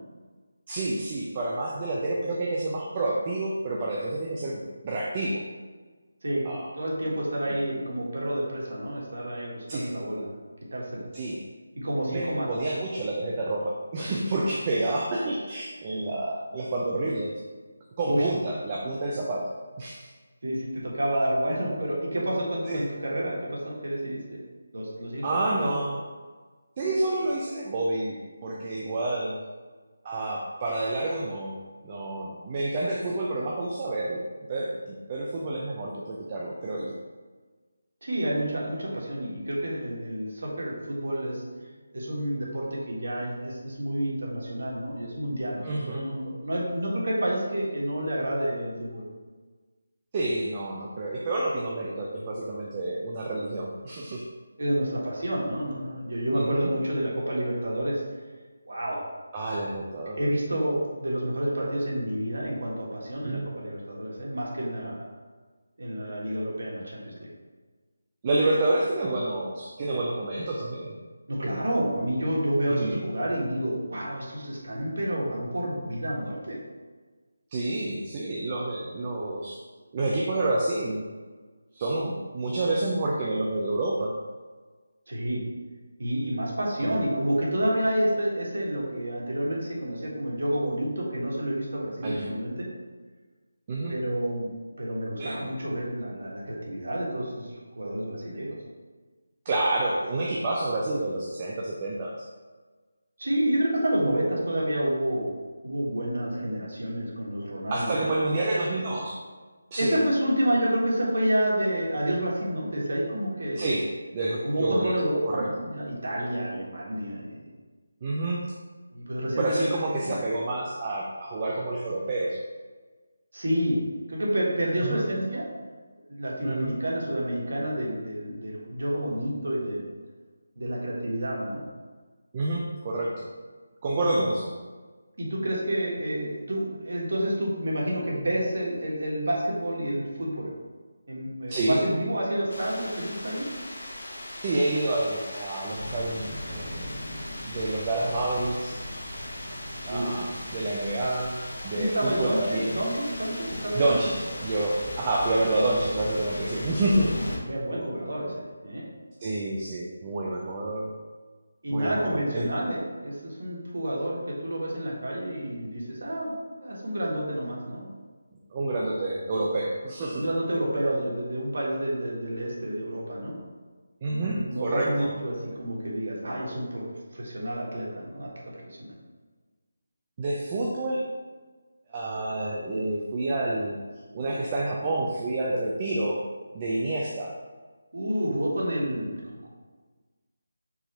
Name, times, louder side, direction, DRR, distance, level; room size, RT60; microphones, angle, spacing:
voice 1, 0.7-5.5 6.4-6.7 7.5-7.6 9.7-10.0 11.1-11.4 12.1-17.4 18.0-19.4 19.8-20.1 22.7-22.8 25.2-26.0 26.8-29.4 30.0-31.6 31.8-34.8 35.1-37.0 45.6-46.1 50.1-54.2 56.3-56.7 59.3-60.2 63.2-63.5 68.2-71.0 72.7-73.0 77.5-79.6 79.9-81.1 81.7-84.1 86.8-86.9 92.0-92.3 93.7-93.9 95.2-95.4 99.5-102.3 107.7-109.1 109.7-110.0 113.6-114.9 115.3-115.5 118.0-118.4 119.3-122.4 124.8-125.1 126.4-126.7 132.3-133.3 133.8-134.5 141.5-141.8 144.4-147.0 147.4-148.8 149.9-151.4 151.6-152.7 153.7-157.1 159.2-160.9 161.7-162.5 168.5-170.3 174.0-175.1 180.2-181.1 181.9-183.8 184.1-186.2 186.5-187.3, right 2 dB, 25° right, -2 dB, 0.4 m, -28 dB
voice 2, 6.8-10.3 10.7-11.1 11.8-12.5 18.1-18.3 20.4-24.4 24.7-25.3 25.5-25.8 38.0-41.4 41.9-49.0 54.6-58.0 58.6-59.0 60.2-65.0 65.8-67.3 71.3-76.6 85.1-85.4 86.0-92.7 93.9-98.5 103.2-105.3 105.6-108.1 109.8-113.6 114.4-117.5 118.9-119.7 120.0-120.2 123.3-123.8 124.1-125.5 126.1-129.9 130.5-131.6 134.0-134.3 135.2-140.5 141.1-143.5 149.9-150.1 151.7-154.0 157.5-158.9 161.6-166.3 166.6-167.9 170.2-173.3 174.1-176.8 177.1-178.3 178.7-178.9 187.9-189.1, right 1 dB, 70° right, -4 dB, 1.5 m, -29 dB
sound 1, 142.5-157.4, left 1 dB, 90° left, 1.0 m, -37 dB
4.6 x 2.6 x 4.3 m, 1.4 s
figure-of-eight pair, 170°, 0 cm